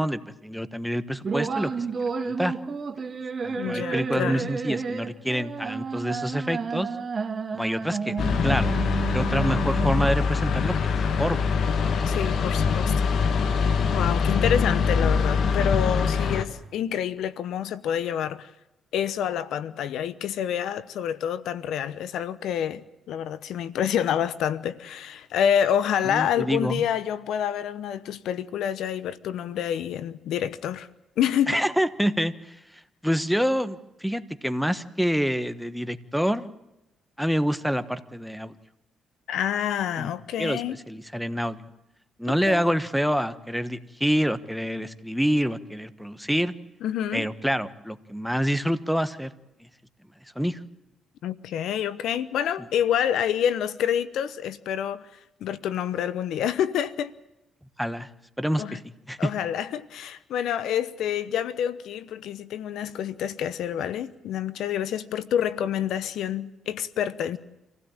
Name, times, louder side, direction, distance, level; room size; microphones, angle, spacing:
voice 1, 0.0-1.9 2.2-2.6 3.4-6.9 7.5-8.2 8.4-8.7 9.1-11.5 26.0-26.8 31.5-36.4 37.2-38.5 40.0-40.1 40.4-41.6 42.2-46.5 47.1-49.3 50.3-50.6 57.8-58.1 58.4-58.8 59.1-59.3, equal, ahead, 1.2 m, -27 dB
sound 1, 1.2-10.2, right 5 dB, 40° right, 2.0 m, -31 dB
voice 2, 3.6-4.5 12.1-13.1 13.9-18.5 18.9-30.9 31.2-31.6 39.3-40.7 42.3-42.6 46.8-47.3 51.2-55.1 55.4-57.1 58.6-58.8 59.2-67.4, left 9 dB, 80° left, 0.9 m, -28 dB
sound 2, 8.2-16.4, left 5 dB, 65° left, 1.7 m, -23 dB
26.5 x 16.0 x 8.8 m
cardioid pair, 90°, 0 cm